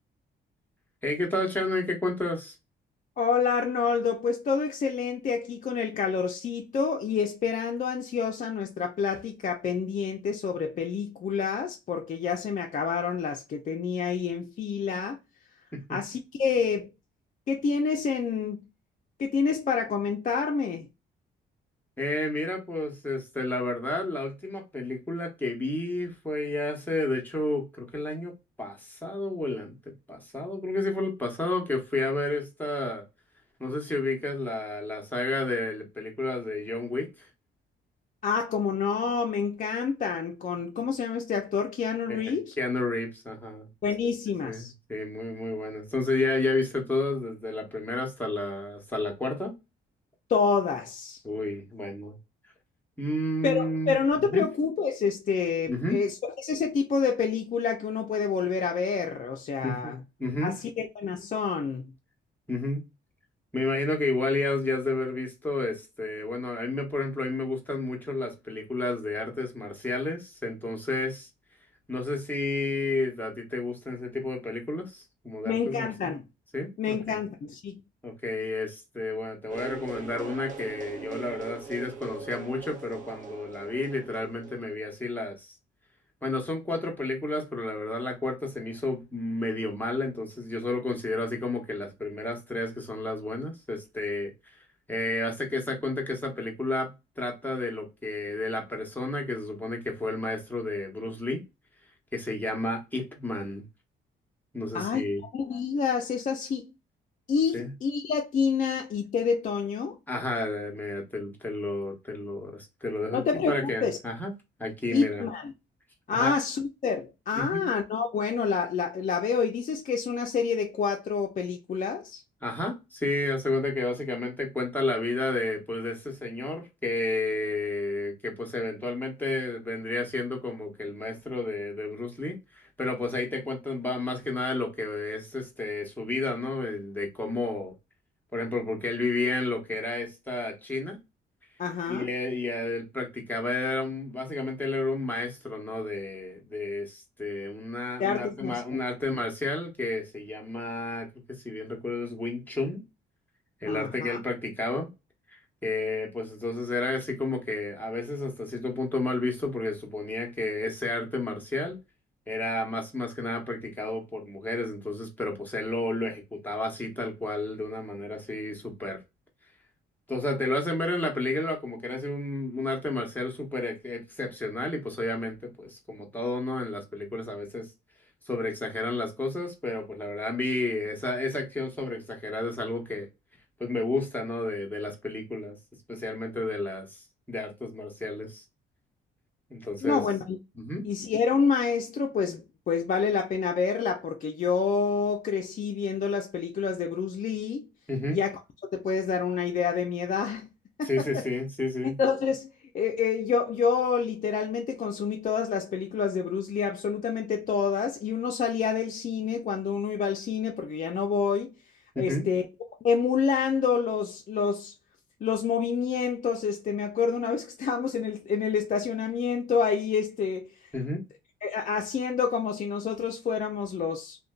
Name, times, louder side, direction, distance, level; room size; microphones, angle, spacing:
voice 1, 1.0-2.5 15.7-16.0 22.0-33.0 33.6-37.3 42.1-43.7 44.4-49.5 51.2-52.2 53.0-54.0 54.3-54.5 55.7-56.0 59.6-60.5 62.5-62.8 63.5-71.3 71.9-76.1 76.5-77.2 78.0-85.5 86.2-94.6 94.9-101.4 102.1-103.6 104.5-105.2 107.5-107.7 110.1-114.3 114.6-115.2 116.1-116.3 117.3-117.7 122.4-137.7 138.3-141.0 141.9-152.8 153.6-154.9 155.6-161.8 162.3-169.0 170.1-177.7 178.2-183.1 183.6-185.6 185.9-188.4 189.5-190.0 190.6-190.8 197.9-198.2 200.8-202.0 211.9-212.3 220.7-221.0, left 2 dB, 10° left, 0.9 m, -31 dB
voice 2, 3.2-15.2 15.9-16.9 17.5-18.7 19.2-20.9 38.2-42.5 43.8-44.7 50.3-51.2 53.4-56.1 56.4-60.0 60.4-61.9 75.5-76.2 76.8-77.8 104.7-105.0 105.3-106.7 107.3-110.0 113.1-114.0 114.9-115.5 116.1-122.2 141.6-142.1 148.0-148.8 153.7-154.2 189.8-190.4 190.8-197.7 198.1-198.4 198.7-200.5 200.8-201.2 201.8-202.5 202.7-211.5 212.0-212.4 212.8-214.7 215.2-220.7 221.4-224.2, left 6 dB, 40° left, 0.4 m, -28 dB
sound 1, 79.5-84.7, right 5 dB, 40° right, 0.8 m, -40 dB
2.5 x 2.1 x 2.3 m
cardioid pair, 90°, 20 cm